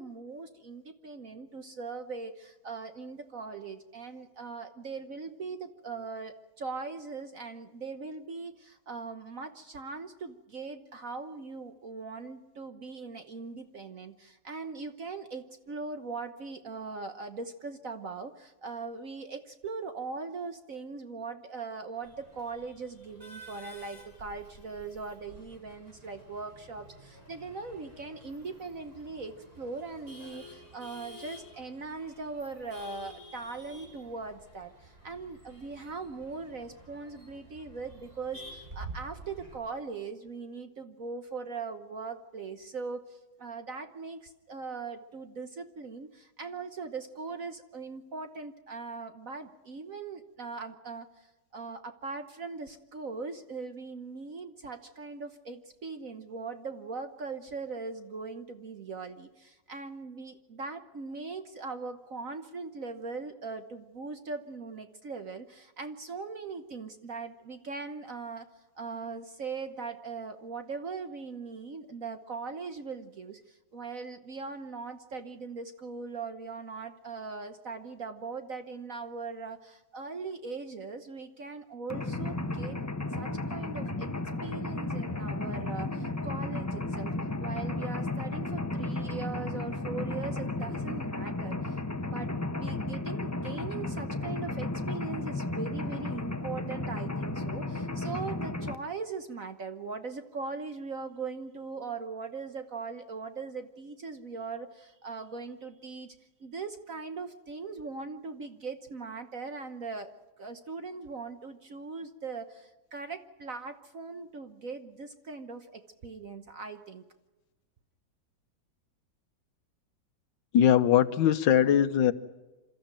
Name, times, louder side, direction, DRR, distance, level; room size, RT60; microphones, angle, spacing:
voice 1, 0.0-68.5 68.8-82.8 83.1-84.1 84.4-106.1 106.4-110.1 110.4-117.0, right 4 dB, 50° right, 9 dB, 1.4 m, -40 dB
Male speech man speaking / Laughter / Chatter, 22.0-39.6, right 1 dB, 20° right, 5.6 m, -50 dB
Mechanisms, 81.9-98.7, left 2 dB, 15° left, 0.6 m, -34 dB
voice 2, 120.5-122.1, left 10 dB, 70° left, 10 dB, 1.6 m, -21 dB
28.0 x 13.5 x 9.0 m, 1.1 s
omnidirectional pair, 2.1 m